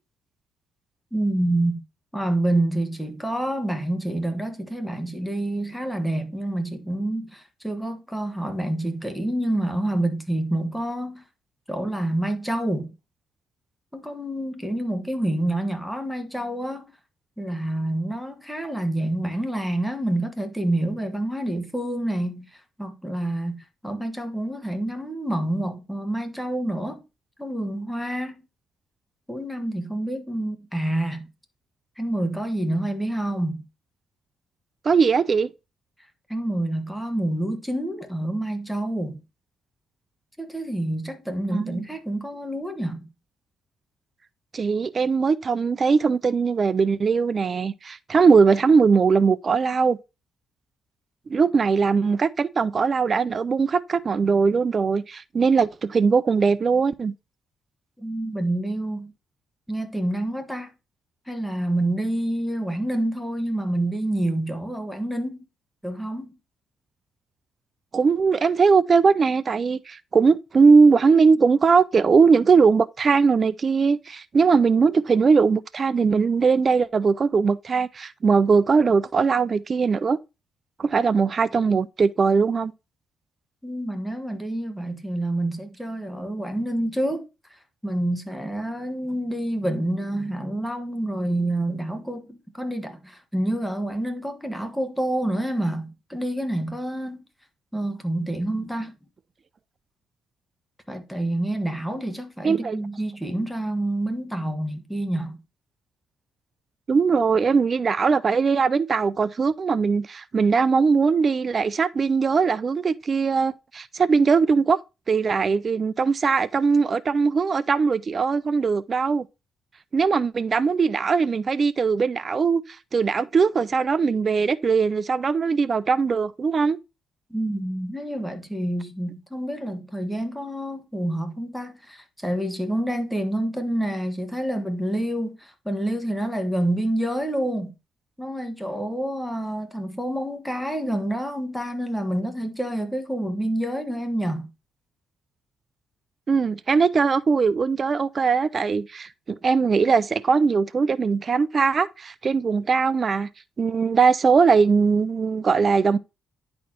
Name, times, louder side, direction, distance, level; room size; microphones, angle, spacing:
voice 1, 1.1-1.8 2.1-11.2 11.7-12.9 13.9-16.9 17.4-27.0 27.4-28.3 29.3-31.3 32.0-33.6 36.3-39.2 40.4-43.1 58.0-59.1 59.7-60.7 61.3-65.4 65.8-66.3 83.6-87.2 87.8-97.2 97.7-98.9 100.9-105.4 127.3-137.7 138.2-144.5, right 1 dB, ahead, 1.4 m, -27 dB
voice 2, 34.8-35.5 41.5-41.8 44.5-50.0 51.3-57.1 67.9-80.2 80.8-82.7 102.4-102.8 106.9-114.8 115.1-119.2 119.9-126.8 146.3-153.3 153.6-156.0, right 5 dB, 40° right, 0.4 m, -20 dB
10.5 x 4.2 x 2.9 m
cardioid pair, 90°, 0 cm